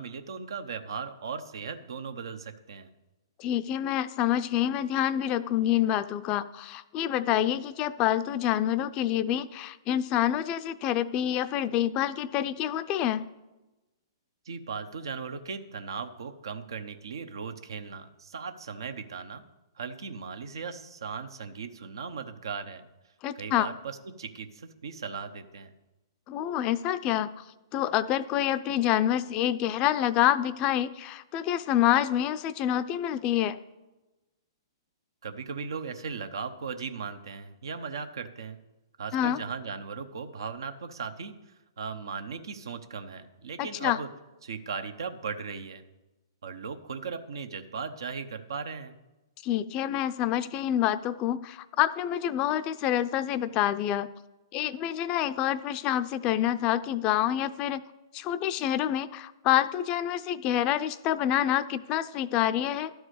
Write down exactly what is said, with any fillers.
मिले तो उनका व्यवहार और सेहत दोनों बदल सकते हैं। ठीक है, मैं समझ गई, मैं ध्यान भी रखूंगी इन बातों का। ये बताइए कि क्या पालतू जानवरों के लिए भी इंसानों जैसी थेरेपी या फिर देखभाल के तरीके होते हैं? जी, पालतू जानवरों के तनाव को कम करने के लिए रोज खेलना, साथ समय बिताना, हल्की मालिश या शांत संगीत सुनना मददगार है। कई अच्छा। बार पशु चिकित्सक भी सलाह देते हैं। ओह! ऐसा क्या? तो अगर कोई अपने जानवर से गहरा लगाव दिखाए, तो क्या समाज में उसे चुनौती मिलती है? कभी-कभी लोग ऐसे लगाव को अजीब मानते हैं या मजाक करते हैं, खासकर हाँ। जहां जानवरों को भावनात्मक साथी अ, मानने की सोच कम है। लेकिन अच्छा। अब स्वीकार्यता बढ़ रही है और लोग खुलकर अपने जज्बात जाहिर कर पा रहे हैं। ठीक है, मैं समझ गई इन बातों को। आपने मुझे बहुत ही सरलता से बता दिया। ए, मुझे ना एक और प्रश्न आपसे करना था कि गांव या फिर छोटे शहरों में पालतू जानवर से गहरा रिश्ता बनाना कितना स्वीकार्य है?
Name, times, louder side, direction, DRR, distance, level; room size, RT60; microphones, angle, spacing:
voice 1, 0.0-2.9 14.4-19.4 19.8-22.9 23.3-25.7 35.2-38.6 39.0-41.3 41.8-44.1 44.4-45.8 46.4-48.9, right 5 dB, 75° right, 9 dB, 0.9 m, -37 dB
voice 2, 3.4-13.3 23.2-23.7 26.3-27.4 27.7-33.6 39.1-39.4 43.6-44.0 49.4-54.1 54.5-57.8 58.1-62.9, left 11 dB, 35° left, 13 dB, 0.5 m, -27 dB
12.0 x 4.7 x 8.1 m, 1.0 s
hypercardioid pair, 125°, 2 cm